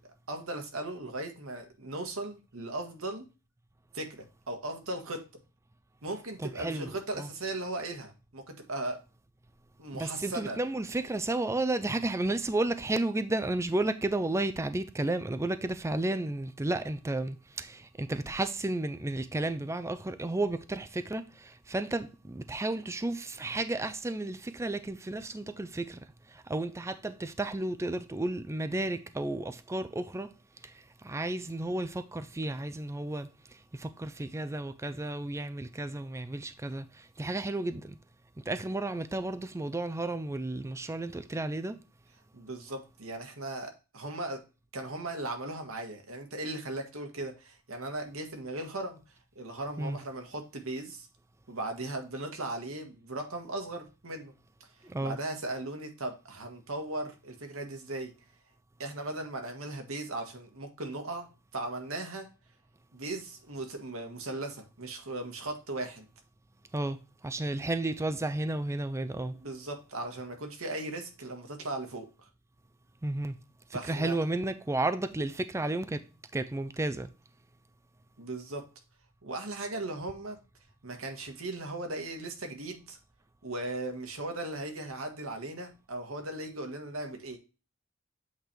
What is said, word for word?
افضل اساله لغايه ما نوصل لافضل فكره او افضل خطه. ممكن طب تبقى مش حلو الخطه اه. الاساسيه اللي هو قايلها، ممكن تبقى بس انتوا محسنه. بتنموا الفكره سوا. اه لا دي حاجه حلوه، انا لسه بقول لك حلو جدا. انا مش بقول لك كده والله تعديل كلام، انا بقول لك كده فعليا. انت لا انت انت بتحسن من من الكلام. بمعنى اخر هو بيقترح فكره، فانت بتحاول تشوف حاجه احسن من الفكره لكن في نفس نطاق الفكره، او انت حتى بتفتح له تقدر تقول مدارك او افكار اخرى عايز ان هو يفكر فيها، عايز ان هو يفكر في كذا وكذا ويعمل كذا وما يعملش كذا. دي حاجة حلوة جدا. انت اخر مرة عملتها برضو في موضوع الهرم والمشروع اللي انت قلت لي عليه ده. بالظبط، يعني احنا هما كان هما اللي عملوها معايا. يعني انت ايه اللي خلاك تقول كده؟ يعني انا جاي في دماغي الهرم. الهرم هو امم احنا بنحط بيز وبعديها بنطلع عليه برقم اصغر منه. اه. بعدها سألوني طب هنطور الفكرة دي ازاي؟ احنا بدل ما نعملها بيز عشان ممكن نقع، فعملناها بيز مت- م- مثلثة، مش خ- مش خط واحد. اه عشان الحمل يتوزع هنا وهنا وهنا. اه. بالظبط، علشان ما يكونش في اي ريسك لما تطلع لفوق. مهم. فكرة حلوة فاحنا منك، وعرضك للفكرة عليهم كانت كانت ممتازة. بالظبط. واحلى حاجه اللي هم ما كانش فيه اللي هو ده ايه لسه جديد، ومش هو ده اللي هيجي هيعدل علينا او هو ده اللي يجي يقول لنا نعمل ايه.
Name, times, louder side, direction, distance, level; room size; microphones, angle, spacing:
voice 1, 0.3-3.3 3.9-5.2 6.0-9.0 9.8-10.6 42.3-44.4 44.7-49.0 49.3-51.1 51.5-54.3 55.0-58.1 58.8-61.3 61.5-62.3 62.9-66.1 69.4-72.0 73.7-74.2 78.2-78.6 79.2-80.4 80.8-83.0 83.4-87.4, right 2 dB, 70° right, 1.7 m, -37 dB
voice 2, 6.4-7.3 9.9-26.0 26.3-30.3 30.6-38.0 38.5-41.8 49.8-50.0 54.8-55.2 66.7-67.0 67.2-69.3 73.0-73.4 73.7-76.0 76.3-77.1, right 2 dB, 15° right, 0.4 m, -32 dB
8.2 x 3.4 x 4.3 m
head